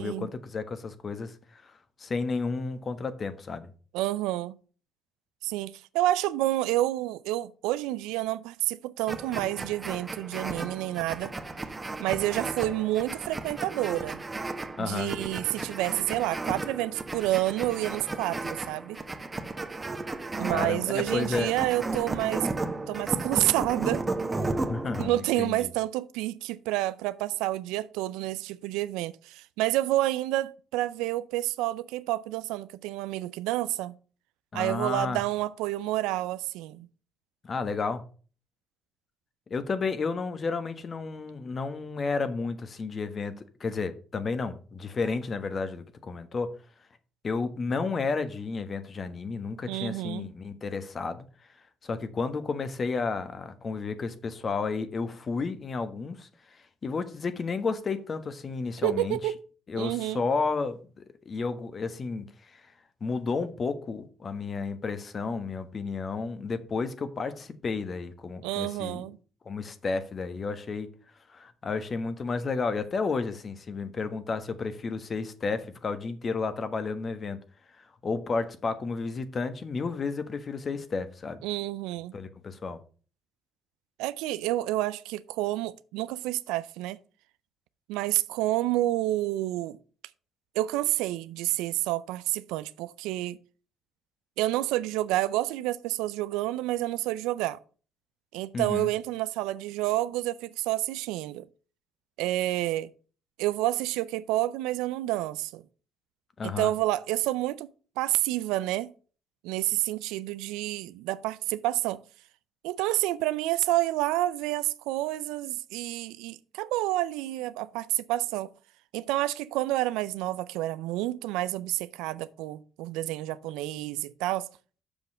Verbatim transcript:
ver o quanto eu quiser com essas coisas sem nenhum contratempo, sabe? Aham. Sim, eu acho bom. Eu, eu hoje em dia eu não participo tanto mais de evento de anime nem nada, mas eu já fui muito frequentadora. Aham. De se tivesse, sei lá, quatro eventos por ano, eu ia nos quatro, sabe? Mas Caramba. É, hoje em pois é. dia eu tô mais, tô mais cansada. Não tenho mais Entendi. tanto pique pra para passar o dia todo nesse tipo de evento. Mas eu vou ainda pra ver o pessoal do K-pop dançando, que eu tenho um amigo que dança. Aí eu vou lá dar Ah, um apoio moral, assim. ah, legal. Eu também, eu não, geralmente não, não era muito assim de evento, quer dizer, também não, diferente na verdade do que tu comentou, eu não era de ir em evento de anime, nunca tinha assim me, Uhum, me interessado, só que quando eu comecei a, a conviver com esse pessoal aí, eu fui em alguns, e vou te dizer que nem gostei tanto assim inicialmente, eu uhum, só, e eu, assim, mudou um pouco a minha impressão, minha opinião, depois que eu participei daí, como esse, uhum, como staff daí, eu achei, eu achei muito mais legal. E até hoje, assim, se me perguntar se eu prefiro ser staff e ficar o dia inteiro lá trabalhando no evento, ou participar como visitante, mil vezes eu prefiro ser staff, sabe? Tô uhum. ali com o pessoal. É que eu, eu acho que como. Nunca fui staff, né? Mas como. Eu cansei de ser só participante, porque eu não sou de jogar. Eu gosto de ver as pessoas jogando, mas eu não sou de jogar. Então eu Uhum. entro na sala de jogos, eu fico só assistindo. É, eu vou assistir o K-pop, mas eu não danço. Então eu vou Aham. lá. Eu sou muito passiva, né? Nesse sentido de da participação. Então, assim, pra mim é só ir lá ver as coisas e, e acabou ali a, a participação. Então, acho que quando eu era mais nova, que eu era muito mais obcecada por, por desenho japonês e tal,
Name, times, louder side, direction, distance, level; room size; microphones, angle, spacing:
voice 1, 0.0-1.3 1.6-1.7 2.0-3.7 14.8-15.1 20.5-21.5 24.7-25.7 34.5-35.2 37.4-38.0 39.5-46.5 47.2-51.2 51.8-56.3 56.8-59.2 59.7-62.3 62.5-62.6 63.0-69.0 69.4-70.9 71.3-77.4 78.0-81.4 82.1-82.8 98.5-98.9 106.4-106.7, left 4 dB, 45° left, 1.3 m, -32 dB
voice 2, 3.9-4.6 5.4-11.3 12.0-14.2 14.8-19.0 20.4-22.5 22.9-24.0 25.0-33.9 34.5-36.9 49.7-50.3 58.8-59.4 59.7-60.2 68.4-69.2 81.4-82.2 84.0-87.0 87.9-89.8 90.5-93.4 94.4-97.6 98.3-101.4 102.2-102.9 103.4-105.6 106.4-107.7 108.0-108.9 109.4-112.0 112.6-118.5 118.9-124.5, right 16 dB, 85° right, 0.4 m, -29 dB
sound 1, 9.1-25.1, right 2 dB, 25° right, 1.3 m, -34 dB
7.0 x 5.8 x 6.6 m
supercardioid pair, 70°, 0 cm